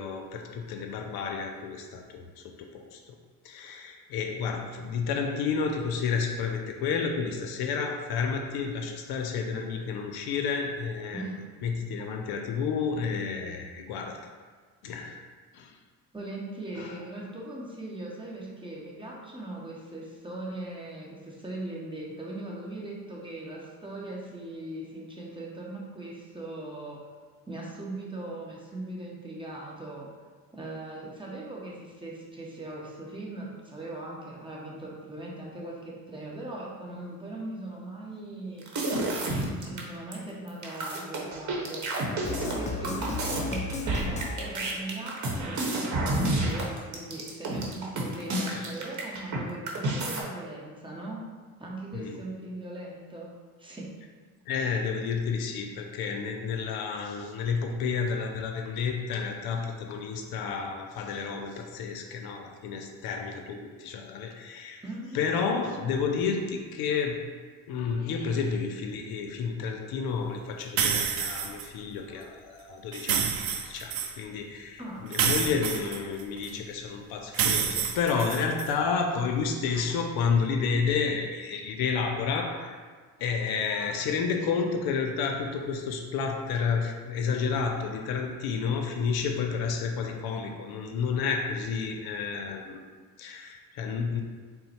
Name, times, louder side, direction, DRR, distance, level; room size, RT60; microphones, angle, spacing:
voice 1, 0.0-3.2 3.4-11.3 11.6-14.2 14.8-15.2 15.5-15.8 16.8-17.0 48.5-48.6 51.9-52.2 54.5-64.8 65.1-67.2 67.7-82.8 83.2-92.8 93.2-94.2, left 5 dB, 65° left, 3 dB, 0.5 m, -30 dB
voice 2, 16.1-27.1 27.5-30.1 30.5-38.6 39.6-51.3 51.6-53.3 53.6-54.0 64.8-65.2 74.8-75.1, right 2 dB, 10° right, -4 dB, 1.0 m, -39 dB
sound 1, 38.6-39.8 40.1-40.2 40.5-49.4 49.7-50.2, right 2 dB, 45° right, 1.0 m, -30 dB
sound 2, 42.2-44.9, left 3 dB, 20° left, 0.3 m, -34 dB
sound 3, 70.8-71.7 72.9-74.1 75.1-76.5 77.3-78.7, right 7 dB, 60° right, 0.5 m, -28 dB
3.9 x 2.1 x 4.2 m, 1.5 s
supercardioid pair, 70°, 40 cm